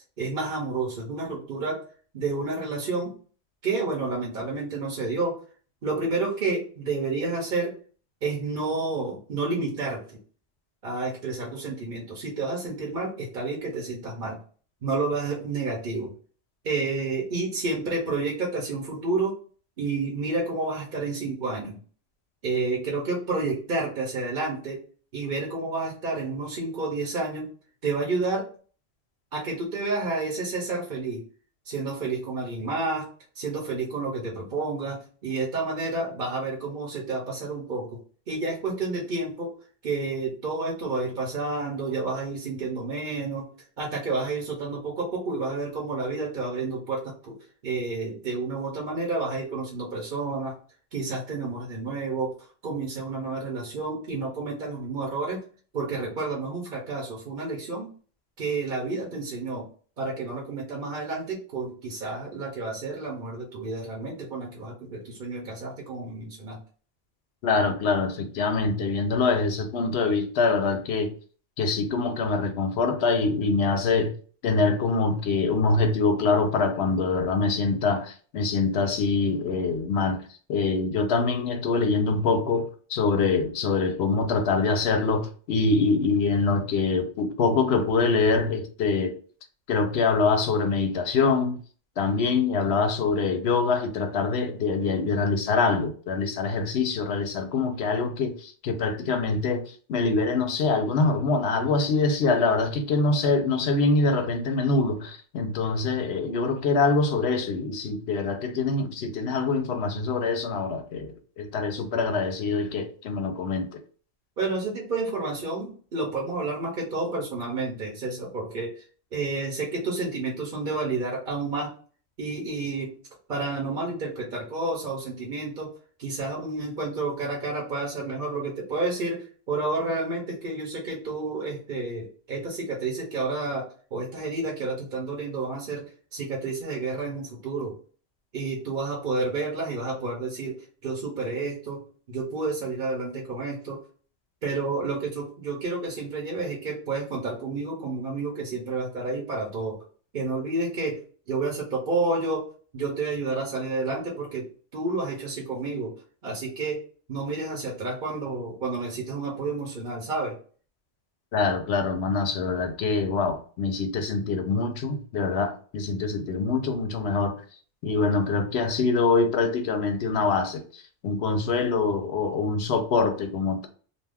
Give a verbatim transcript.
es más amoroso, es una ruptura de una relación que, bueno, lamentablemente no se dio. Lo primero que deberías hacer es no, no limitarte a expresar tus sentimientos. Si te vas a sentir mal, está bien que te sientas mal, no lo veas negativo. Eh, y siempre proyéctate hacia un futuro y mira cómo vas a estar en cinco años. Eh, creo que proyectarte hacia adelante y ver cómo vas a estar en unos cinco o diez años te va a ayudar a que tú te veas a ese César feliz, siendo feliz con alguien más, siendo feliz con lo que te propongas, y de esta manera vas a ver cómo se te va a pasar un poco. Y ya es cuestión de tiempo que todo esto va a ir pasando, ya vas a ir sintiendo menos, hasta que vas a ir soltando poco a poco y vas a ver cómo la vida te va abriendo puertas eh, de una u otra manera, vas a ir conociendo personas, quizás te enamores de nuevo, comiences una nueva relación y no cometas los mismos errores, porque recuerda, no es un fracaso, fue una lección que la vida te enseñó para que no la cometas más adelante con quizás la que va a ser la mujer de tu vida realmente, con la que vas a cumplir tu sueño de casarte, como me mencionaste. Claro, claro, efectivamente, viéndolo desde ese punto de vista, de verdad que, que sí como que me reconforta y, y me hace tener como que un objetivo claro para cuando de verdad me sienta, me sienta así eh, mal. Eh, yo también estuve leyendo un poco sobre, sobre cómo tratar de hacerlo y, y, y en lo que pu- poco que pude leer, este, creo que hablaba sobre meditación también y hablaba sobre yogas y tratar de, de- de- de realizar algo, realizar ejercicio, realizar como que algo que, que prácticamente me libere, no sé, algunas hormonas, algo así decía. La verdad es que, que no sé, no sé bien y de repente me nulo. Entonces, eh, yo creo que era algo sobre eso y si de verdad que tienes, si tienes algo de información sobre eso, ahora estaré súper agradecido y que, que me lo comente. Bueno, ese tipo de información lo podemos hablar más que todo personalmente, César, porque eh, sé que tus sentimientos son de validar aún más y, y para no malinterpretar cosas o sentimientos, quizás un encuentro cara a cara pueda ser mejor. Lo que te puedo decir por ahora realmente es que yo sé que tú, este, estas cicatrices que ahora, o estas heridas que ahora te están doliendo van a ser cicatrices de guerra en un futuro. Y tú vas a poder verlas y vas a poder decir, yo superé esto, yo pude salir adelante con esto. Pero lo que yo, yo quiero que siempre lleves es que puedes contar conmigo como un amigo que siempre va a estar ahí para todo. Que no olvides que yo voy a ser tu apoyo, yo te voy a ayudar a salir adelante porque tú lo has hecho así conmigo. Así que no mires hacia atrás cuando, cuando necesitas un apoyo emocional, ¿sabes? Claro, claro, hermanazo, de verdad que, wow, me hiciste sentir mucho, de verdad, me hiciste sentir mucho, mucho mejor. Y bueno, creo que ha sido hoy prácticamente una base, un consuelo o, o un soporte como tal.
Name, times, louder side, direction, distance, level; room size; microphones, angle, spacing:
voice 1, 0.2-1.8 2.1-3.1 3.6-5.4 5.8-7.8 8.2-10.2 10.8-14.4 14.8-16.1 16.6-19.4 19.8-21.8 22.4-24.8 25.1-27.5 27.8-28.5 29.3-31.2 31.7-33.1 33.4-38.0 38.3-39.5 39.8-43.5 43.8-47.4 47.6-50.5 50.9-52.3 52.6-55.4 55.7-57.9 58.4-59.7 60.0-66.6 114.4-118.8 119.1-121.7 122.2-122.9 123.3-125.7 126.0-137.7 138.3-141.8 142.1-143.8 144.4-149.8 150.1-151.0 151.3-152.4 152.7-154.5 154.7-155.9 156.2-156.8 157.1-160.4, right 3 dB, 50° right, 0.9 m, -30 dB
voice 2, 67.4-71.1 71.6-74.1 74.4-80.2 80.5-89.1 89.7-91.6 92.0-113.8 161.3-167.3 167.8-173.7, left 4 dB, 70° left, 0.8 m, -24 dB
2.5 x 2.2 x 3.4 m
omnidirectional pair, 1.2 m